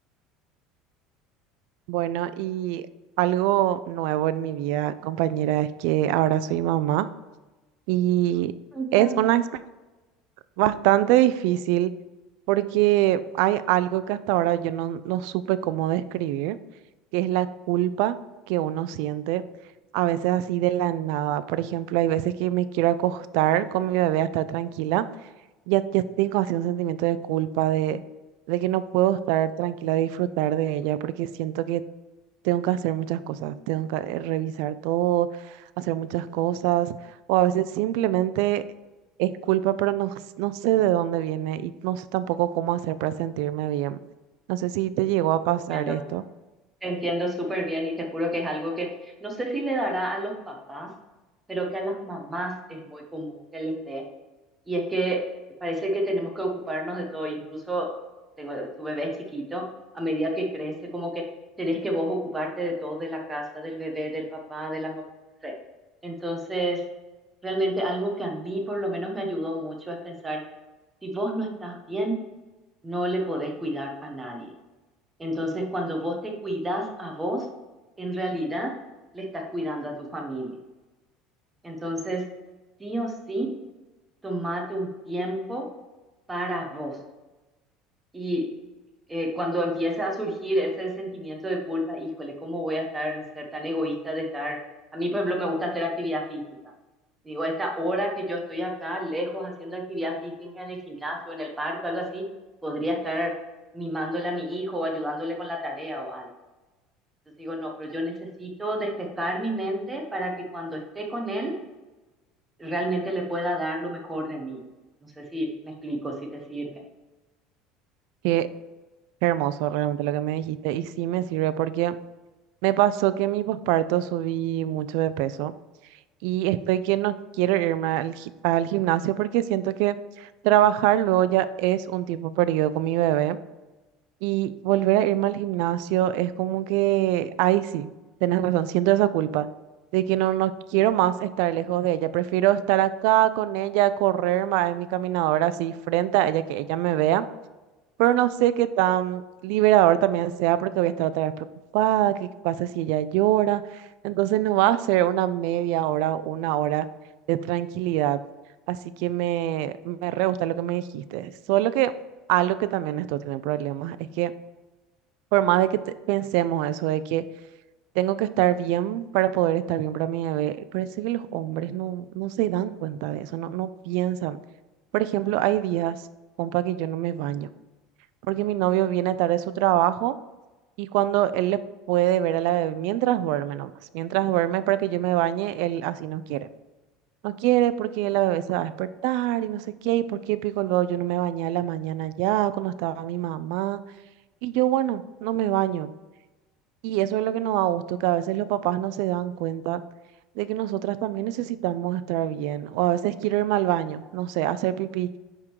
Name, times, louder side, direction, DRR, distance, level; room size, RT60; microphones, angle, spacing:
voice 1, 1.9-2.8 3.2-7.1 7.9-8.5 8.9-9.4 10.6-11.9 12.5-16.6 17.1-18.2 18.5-19.4 19.9-25.1 25.7-28.0 28.5-31.8 32.4-37.0 37.3-38.6 39.2-44.0 44.5-46.2 118.2-118.5 119.2-122.0 122.6-125.5 126.2-133.4 134.2-137.9 138.2-139.5 139.9-147.3 148.0-151.5 151.7-156.9 157.3-158.2 158.7-161.9 162.3-164.3 165.3-165.8 166.1-167.2 168.0-174.4 174.9-176.0 176.4-177.5 178.3-180.2 180.8-181.6 181.9-186.5 187.2-193.8 194.4-195.9 196.8-199.8 200.4-205.1, right 13 dB, 65° right, 14 dB, 0.4 m, -24 dB
voice 2, 8.7-9.2 45.5-46.0 46.8-50.9 51.5-54.0 54.7-55.2 55.6-57.9 58.4-59.6 59.9-61.2 61.6-65.0 65.4-65.5 66.0-66.8 67.4-70.4 71.0-72.2 72.8-74.5 75.2-77.5 78.0-78.7 79.1-80.6 81.6-82.2 82.8-83.5 84.2-85.7 86.3-87.0 88.1-88.5 89.1-94.6 94.9-96.4 97.2-102.2 102.6-103.3 103.7-106.3 107.4-111.5 112.6-114.6 115.0-116.8 140.7-140.8, equal, 10° right, 1 dB, 1.0 m, -30 dB
9.7 x 3.7 x 4.5 m, 1.1 s
cardioid pair, 180°, 0 cm